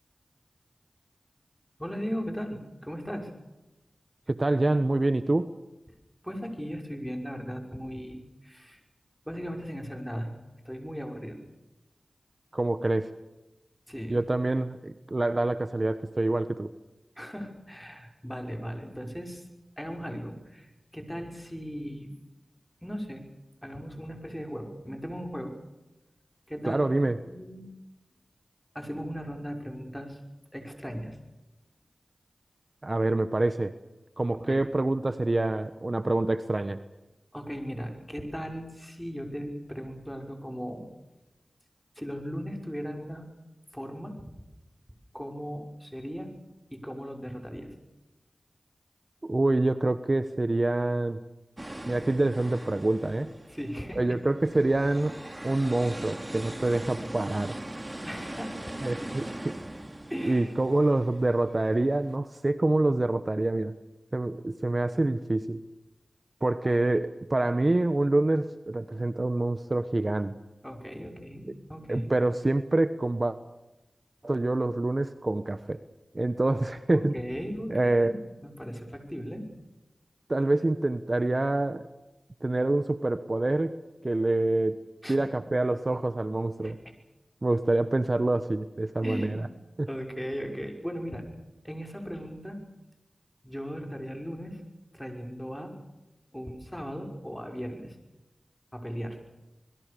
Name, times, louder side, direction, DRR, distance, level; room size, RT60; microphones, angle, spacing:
voice 1, 1.8-3.3 6.2-8.8 9.2-10.4 10.6-11.4 13.9-14.2 17.2-19.4 19.8-22.1 22.8-23.2 23.6-25.5 26.5-26.9 27.2-27.7 28.7-30.2 30.5-31.2 34.5-34.6 37.3-40.9 42.0-43.2 43.7-44.3 45.1-46.3 46.7-47.8 53.5-54.0 58.0-59.0 60.1-60.6 67.9-68.0 70.6-72.1 76.9-79.5 85.0-85.2 86.6-86.8 89.0-89.5 89.9-91.3 91.6-92.6 93.4-94.6 94.9-95.7 96.3-98.0 98.7-99.2, equal, 5° left, 3 dB, 6.0 m, -37 dB
voice 2, 4.3-5.5 12.5-13.1 14.1-16.7 26.6-27.2 32.8-33.8 34.2-36.8 49.2-51.3 51.9-53.3 54.0-55.2 55.4-57.6 58.8-59.6 60.2-63.8 64.1-65.6 66.4-70.4 71.9-73.4 74.2-75.8 76.1-77.1 77.7-78.1 80.3-81.9 82.4-83.8 84.0-86.8 87.4-89.5 89.8-89.9, right 2 dB, 40° right, 11 dB, 1.2 m, -26 dB
sound 1, 51.6-62.2, right 1 dB, 25° right, 2.9 m, -41 dB
27.5 x 21.0 x 6.9 m, 0.99 s
cardioid pair, 40°, 0 cm